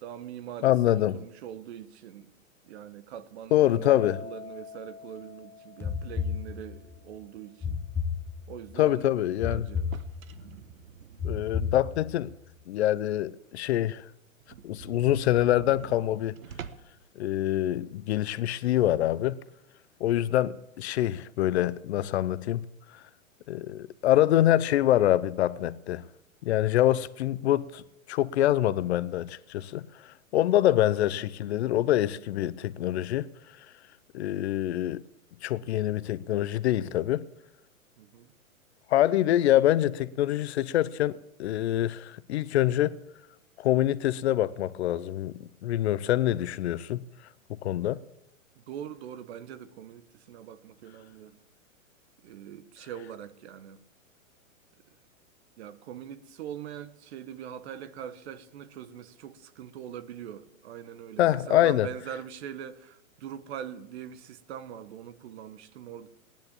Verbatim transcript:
daha mimarisi Anladım. oturmuş olduğu için, yani katmanlı Doğru bina tabii. yapılarını vesaire kullanabilmek için, yani pluginleri olduğu için. O yüzden Tabii öyle tabii yani tercih ederim. e, .nokta .NET'in yani şey uzun senelerden kalma bir e, gelişmişliği var abi. O yüzden şey böyle nasıl anlatayım? E, Aradığın her şey var abi .nokta .NET'te. Yani Java Spring Boot çok yazmadım ben de açıkçası. Onda da benzer şekildedir. O da eski bir teknoloji. E, Çok yeni bir teknoloji değil tabii. Hı hı. Haliyle ya bence teknoloji seçerken e, ilk önce komünitesine bakmak lazım. Bilmiyorum sen ne düşünüyorsun bu konuda? Doğru doğru, bence de komünitesine bakmak önemli. Ee, şey olarak yani. Ya komünitesi olmayan şeyde bir hatayla karşılaştığında çözmesi çok sıkıntı olabiliyor. Aynen öyle. Heh, Mesela ben aynen. benzer bir şeyle Drupal diye bir sistem vardı. Onu kullanmıştım. Orada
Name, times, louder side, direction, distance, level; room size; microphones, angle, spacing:
voice 1, 0.0-2.3 2.6-7.8 8.5-9.1 9.5-10.0 38.0-38.3 48.6-51.4 52.2-53.8 55.6-66.1, right 9 dB, 50° right, 1.2 m, -42 dB
voice 2, 0.6-1.2 3.5-4.2 8.8-9.7 11.2-12.3 12.7-14.1 14.6-16.4 17.2-19.4 20.0-22.7 22.9-23.0 23.5-26.1 26.4-33.3 34.1-35.0 35.4-37.3 38.9-43.0 43.6-45.3 45.6-47.0 47.6-48.0 61.2-61.9, left 13 dB, 50° left, 0.7 m, -25 dB
sound 1, 3.8-7.5, left 6 dB, 85° left, 2.0 m, -46 dB
sound 2, 5.8-7.0 7.6-8.8 9.4-10.6 11.2-12.4, left 6 dB, 5° left, 0.5 m, -33 dB
sound 3, 9.8-12.3 12.7-12.8 13.3-13.4 13.6-13.7 14.0-14.1 14.4-17.0, right 7 dB, 75° right, 1.2 m, -46 dB
18.5 x 10.5 x 7.3 m
hypercardioid pair, 135°, 41 cm